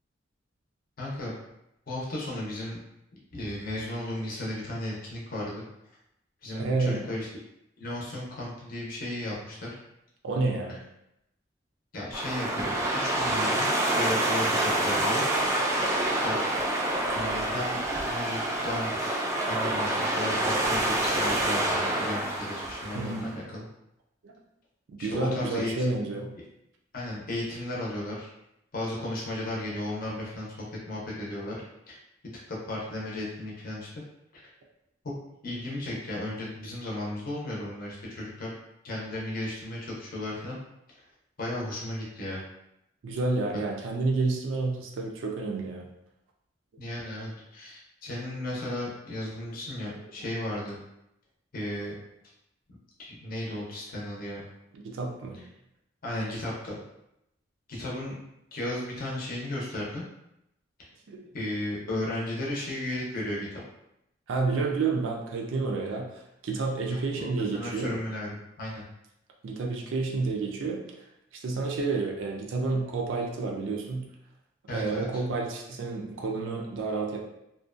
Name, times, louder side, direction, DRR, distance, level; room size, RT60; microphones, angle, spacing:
voice 1, 1.0-1.3 1.9-2.8 3.3-5.6 6.4-7.3 7.8-9.7 11.9-15.2 16.2-16.4 17.1-23.6 25.0-25.9 26.9-28.3 28.7-31.6 31.9-32.0 32.5-34.0 35.0-35.1 35.4-38.5 38.8-40.6 41.4-42.4 43.5-43.6 46.8-50.8 51.5-52.0 53.0-54.4 56.0-56.8 57.7-58.2 58.5-60.0 61.3-63.6 66.9-68.8 74.7-75.1, left 1 dB, 50° left, -5 dB, 0.6 m, -35 dB
voice 2, 6.5-7.0 10.2-10.8 22.9-23.3 24.2-24.3 24.9-26.4 43.0-45.9 54.7-55.4 61.1-61.2 64.3-68.0 69.4-70.8 71.3-74.1 74.7-77.2, right 3 dB, 85° right, 0 dB, 0.4 m, -30 dB
sound 1, 12.1-23.3, right 1 dB, 15° right, 0.3 m, -27 dB
2.5 x 2.1 x 2.4 m, 0.83 s
head